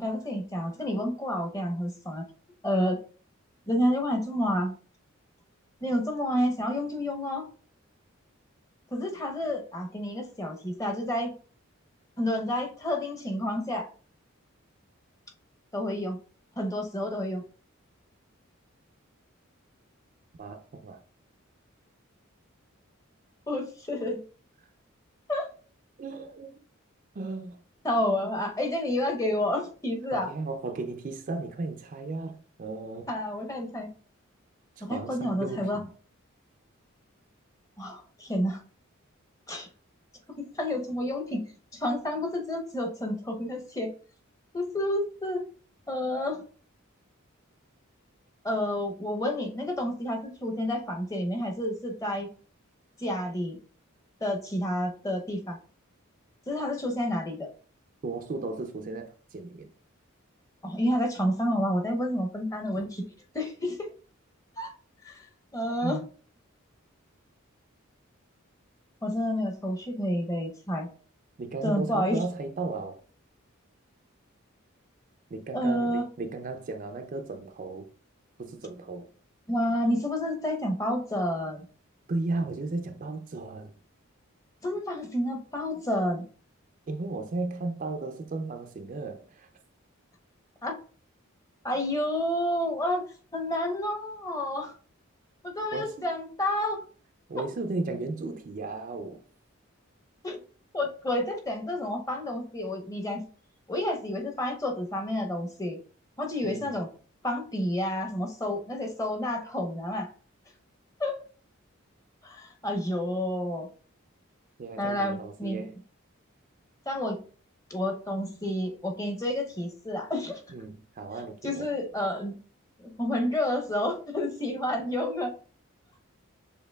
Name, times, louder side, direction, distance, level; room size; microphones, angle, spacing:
voice 1, 0.0-2.2 2.6-3.0 3.7-4.7 5.8-7.4 8.9-11.3 12.2-13.9 15.7-16.2 16.6-17.4 23.5-24.2 25.3-25.5 27.8-30.3 33.1-33.9 34.8-35.8 37.8-38.6 39.5-39.7 40.5-41.4 41.7-43.9 44.5-45.4 45.9-46.4 48.4-52.3 53.0-53.6 54.2-55.6 56.5-57.5 60.6-63.0 63.3-63.9 64.6-64.7 65.0-65.3 65.5-66.0 69.0-70.9 71.6-72.2 75.5-76.0 79.5-81.6 84.6-86.2 90.6-90.8 91.6-93.0 93.3-94.7 95.4-96.8 97.3-97.4 100.2-100.4 100.7-103.2 103.7-105.8 106.2-106.9 107.2-110.1 111.0-111.2 112.2-113.7 114.8-115.6 116.9-117.2 117.7-120.4 121.4-122.4 122.8-125.3, left 1 dB, 15° left, 0.7 m, -29 dB
voice 2, 20.4-21.0 26.0-26.6 27.1-27.6 30.1-33.1 34.8-35.9 58.0-59.7 65.8-66.0 71.4-73.0 75.3-77.9 78.4-79.1 82.1-83.7 86.9-89.5 95.7-96.1 97.3-99.2 106.4-106.7 114.6-115.8 120.5-121.7, right 3 dB, 40° right, 0.4 m, -35 dB
6.5 x 2.7 x 2.2 m
head